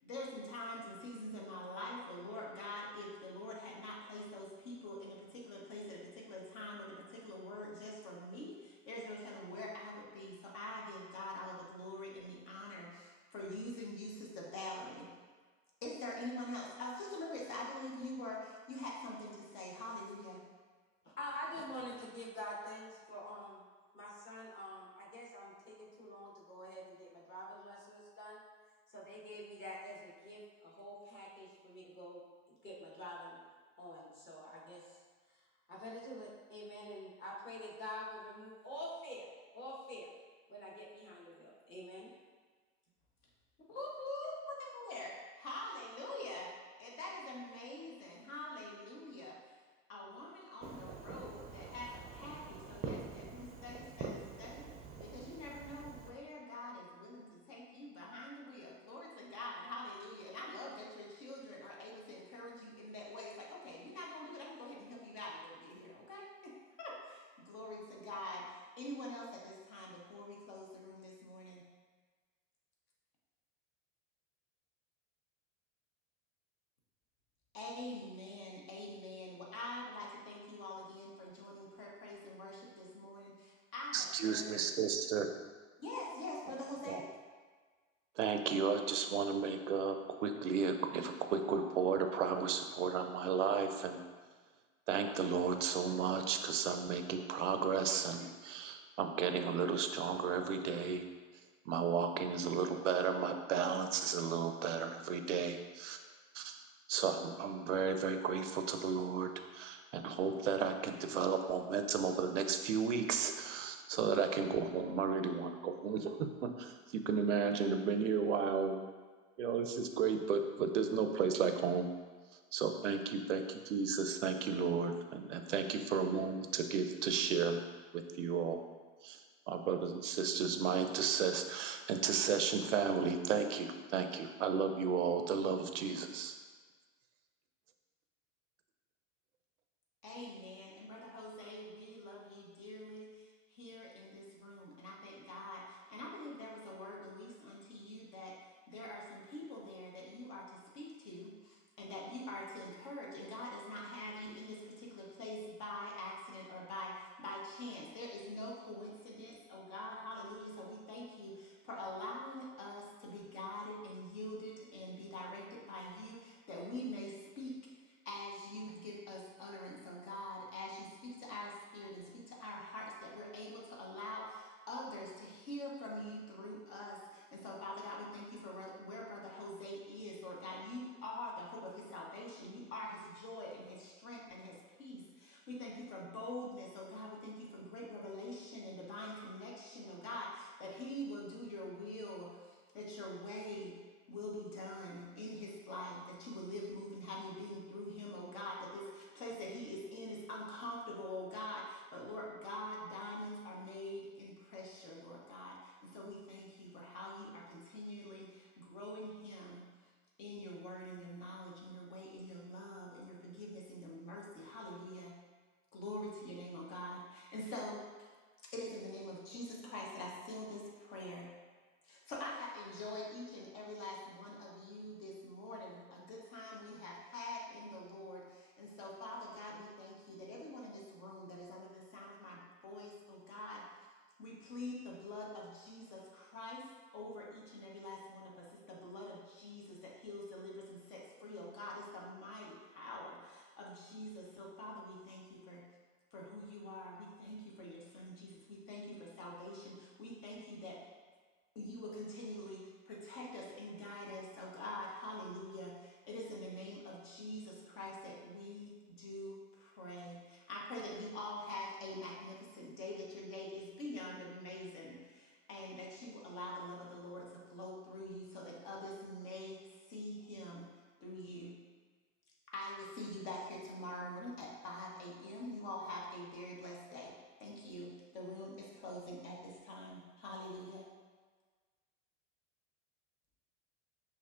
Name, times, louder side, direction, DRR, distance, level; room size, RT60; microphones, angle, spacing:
voice 1, 0.0-15.1 15.8-20.4 43.7-45.1 45.4-49.6 49.9-54.7 55.0-71.6 77.5-84.7 85.8-87.0 140.0-193.7 194.1-209.6 210.2-215.1 215.7-218.1 218.5-221.3 221.8-233.6 234.2-245.6 246.1-250.8 251.5-270.7 271.0-271.6 272.5-277.1 277.4-280.9, left 1 dB, 55° left, -2 dB, 1.1 m, -46 dB
voice 2, 21.0-23.6 23.9-28.4 28.9-32.2 32.5-33.4 33.8-35.0 35.3-39.3 39.5-40.1 40.5-42.1, left 1 dB, 30° left, -4 dB, 1.3 m, -47 dB
Fireworks, 50.6-56.1, right 4 dB, 25° right, 0.5 m, -46 dB
voice 3, 83.9-85.3 86.9-87.0 88.2-94.0 94.9-101.0 101.7-106.0 106.3-106.6 106.9-118.8 119.4-121.9 122.5-127.6 127.9-128.6 129.0-129.2 129.5-136.3, right 6 dB, 80° right, 7 dB, 0.5 m, -34 dB
5.8 x 2.8 x 2.4 m, 1.4 s
figure-of-eight pair, 80°, 37 cm